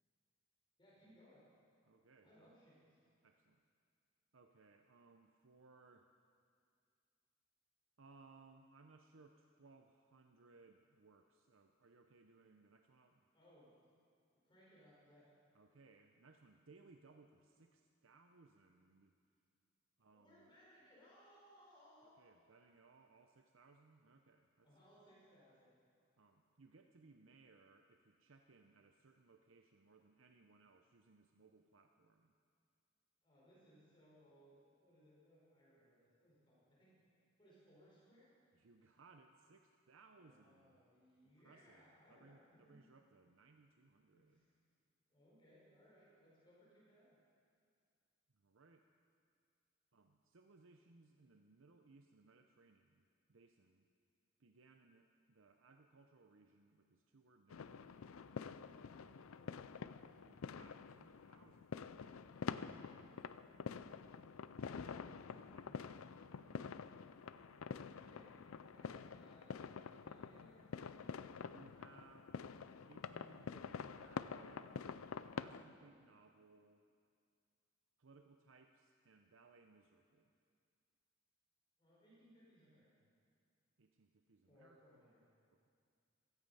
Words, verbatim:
Yeah, keep going. Okay, I love cheese. excellent. Okay, um, for um, I'm not sure if twelve hundred works. Uh, are you okay doing the next one up? Oh, crank it up. Yeah. Okay, next one, daily double for six thousand. We're Um, betting it all. okay, betting it all, all six thousand? Okay, that's All six thousand. um, you get to be mayor if you check in at a certain location more than anyone else using this mobile platform. Oh, this is so old. What is it? What I remember. What is it called? I think what is Foursquare? You got it, six thousand. Oh, Impressive. yeah. That All bring that brings right. you up to ninety-two hundred. Okay. All right. Let's go for two thousand. All right. Um, civilizations in the Middle East and the Mediterranean basin began in the, the agricultural region with this two-word name. We have eighteen classic complete novel, political types, and ballet miserable. Uh, eighteen fifties American eighteen fifties or or American. modern.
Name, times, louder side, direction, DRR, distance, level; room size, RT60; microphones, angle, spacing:
voice 1, 0.8-1.5 2.2-3.0 13.3-14.0 14.4-15.3 20.0-22.2 24.6-25.7 33.2-36.9 37.4-38.3 40.1-42.8 44.1-44.5 45.1-47.2 58.9-59.9 67.9-69.7 69.9-71.1 81.8-82.9 84.5-85.3, equal, 25° left, -7 dB, 5.0 m, -67 dB
voice 2, 1.8-2.5 3.2-3.6 4.3-6.1 8.0-13.3 15.5-19.1 20.0-20.5 22.0-24.7 26.2-32.3 38.5-40.8 41.2-44.4 48.3-48.9 49.9-53.9 54.4-57.9 60.1-61.9 62.8-63.4 64.9-67.1 71.4-72.3 72.9-74.9 75.3-76.9 78.0-80.3 83.8-85.0 85.5-85.7, right 3 dB, 75° right, 5 dB, 0.7 m, -66 dB
sound 1, 57.5-75.6, left 5 dB, 90° left, 0.5 m, -48 dB
16.5 x 15.0 x 5.5 m, 2.3 s
head